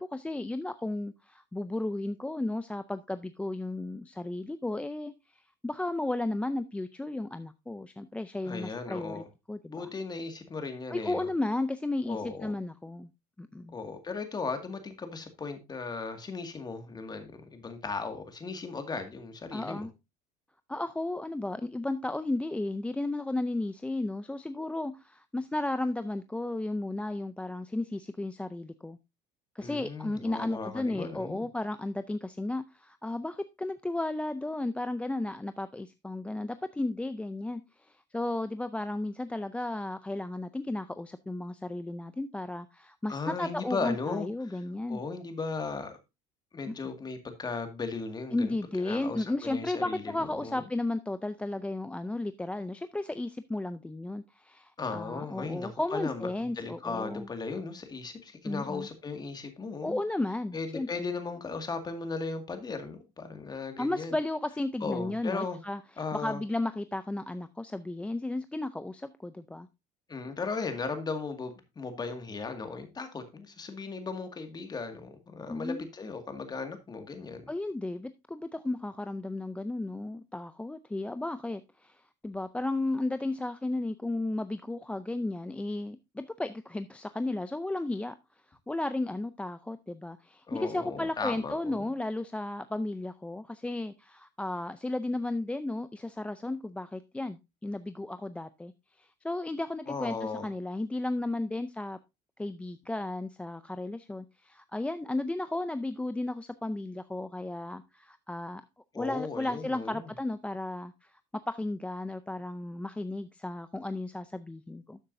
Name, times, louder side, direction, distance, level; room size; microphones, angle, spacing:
voice 1, 0.0-9.9 10.9-13.1 13.4-13.7 19.5-19.9 20.7-29.0 29.6-45.0 46.7-46.8 48.3-57.3 58.4-58.9 59.8-61.1 63.8-69.7 75.5-75.9 77.5-88.1 88.7-98.7 99.0-102.0 102.4-108.6 108.9-110.9 111.5-115.0, left 2 dB, 5° left, 0.5 m, -34 dB
voice 2, 8.4-9.3 9.7-11.3 12.0-12.5 13.7-19.9 29.6-31.5 43.1-46.0 46.5-48.5 48.8-50.7 54.8-60.0 60.5-64.1 64.8-65.6 66.0-66.4 70.1-77.5 90.5-91.9 99.9-100.5 108.9-110.1, left 4 dB, 25° left, 2.0 m, -37 dB
12.5 x 7.3 x 2.6 m
cardioid pair, 130°, 17 cm